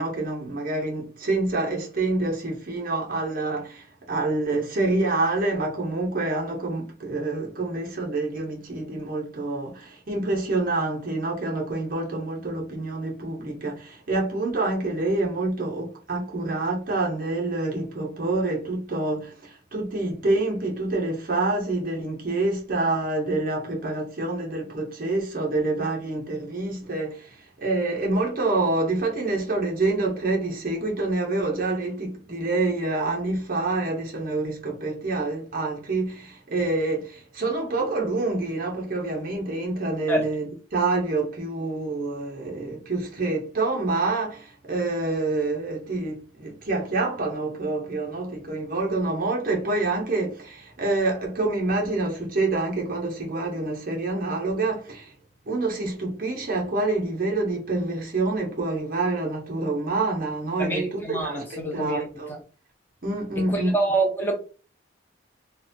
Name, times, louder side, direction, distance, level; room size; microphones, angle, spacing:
voice 1, 0.0-55.1 55.5-62.4 63.0-63.8, right 2 dB, 45° right, 0.6 m, -27 dB
voice 2, 60.6-62.4 63.4-64.4, right 2 dB, 10° left, 0.6 m, -26 dB
2.8 x 2.1 x 2.6 m
head